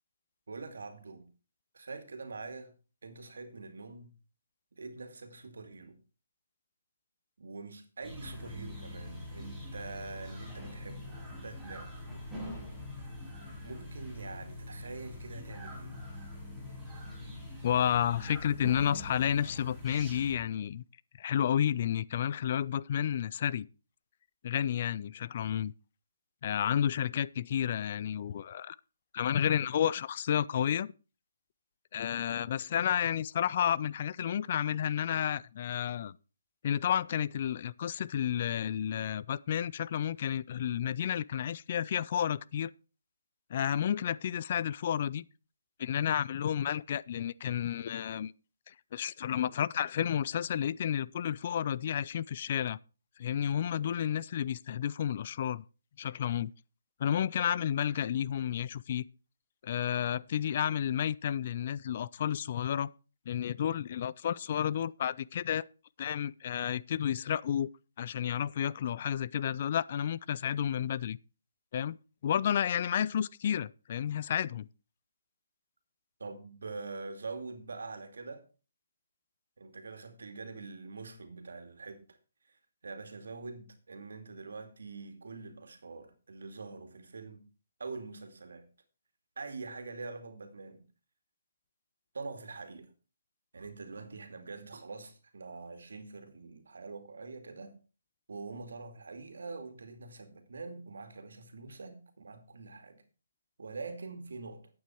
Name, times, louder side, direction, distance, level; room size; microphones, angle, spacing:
voice 1, 0.5-1.3 1.7-2.7 3.0-4.1 4.8-6.0 7.4-12.0 13.6-15.9 76.2-78.4 79.6-82.2 82.5-82.6 82.8-87.5 87.8-88.7 89.4-90.8 92.1-92.9 93.5-97.7 98.3-103.0 103.6-104.7, right 3 dB, 80° right, 2.5 m, -44 dB
sound 1, 8.0-20.3, left 1 dB, 5° right, 6.8 m, -43 dB
voice 2, 17.6-20.8 21.2-23.7 24.4-25.7 26.4-28.8 29.1-30.9 31.9-36.2 36.6-42.7 43.5-45.2 45.8-48.3 48.7-52.8 53.2-55.6 56.0-56.5 57.0-59.0 59.6-62.9 63.3-65.6 66.0-67.7 68.0-71.2 71.7-72.0 72.2-74.7, left 9 dB, 45° left, 0.4 m, -31 dB
11.5 x 8.7 x 4.5 m
hypercardioid pair, 155°, 0 cm